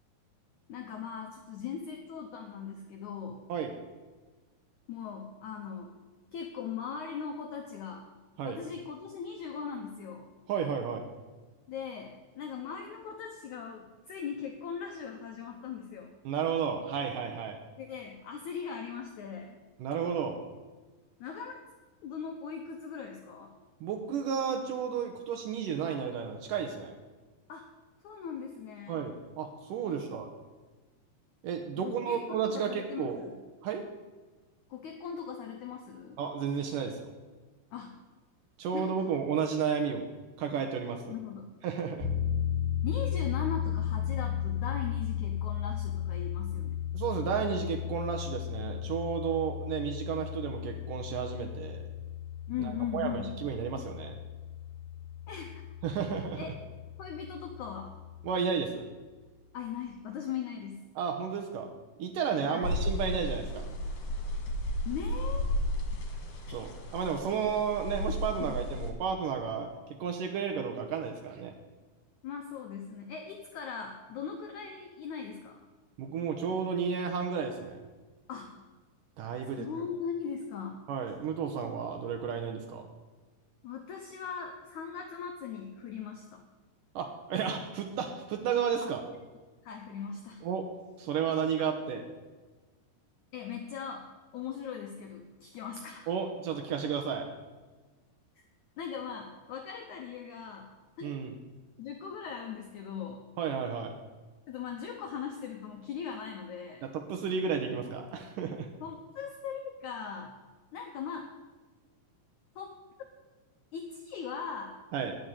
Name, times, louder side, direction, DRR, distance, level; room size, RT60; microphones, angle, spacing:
voice 1, 0.7-3.4 4.9-5.9 6.3-8.1 8.4-10.3 11.7-16.1 17.8-19.6 21.2-21.6 22.0-23.5 27.5-27.7 28.0-29.0 30.0-30.1 31.8-33.4 34.7-36.2 37.7-37.9 38.7-39.0 41.1-41.5 42.8-46.8 52.5-53.3 55.3-55.6 56.4-56.5 57.0-58.0 59.5-60.8 62.4-62.7 64.8-65.5 72.2-75.6 78.3-78.7 79.5-80.8 83.6-86.4 88.8-88.9 89.6-90.4 93.3-96.1 98.4-98.5 98.8-100.7 101.0-101.2 101.8-103.2 104.5-106.9 108.8-110.3 110.7-111.3 112.5-112.8 113.7-114.8, left 7 dB, 80° left, 4 dB, 1.7 m, -39 dB
voice 2, 10.5-11.1 16.2-17.6 19.8-20.4 23.8-26.9 28.9-30.3 31.4-33.2 33.6-33.8 36.2-37.1 38.6-40.1 40.4-41.1 41.6-42.1 46.9-51.8 52.6-54.1 55.8-56.4 58.2-58.9 61.0-61.7 62.0-63.7 66.5-69.7 70.0-71.5 76.0-77.8 79.2-79.7 80.9-82.9 87.0-89.0 90.4-90.7 91.0-92.0 96.1-97.3 101.0-101.3 103.4-104.0 106.8-108.7 114.9-115.2, right 7 dB, 70° right, 4 dB, 2.1 m, -32 dB
sound 1, 42.0-58.3, left 9 dB, 35° right, 0.8 m, -35 dB
sound 2, 62.6-68.9, left 1 dB, 50° left, 2.2 m, -33 dB
10.0 x 9.2 x 8.1 m, 1.3 s
omnidirectional pair, 4.8 m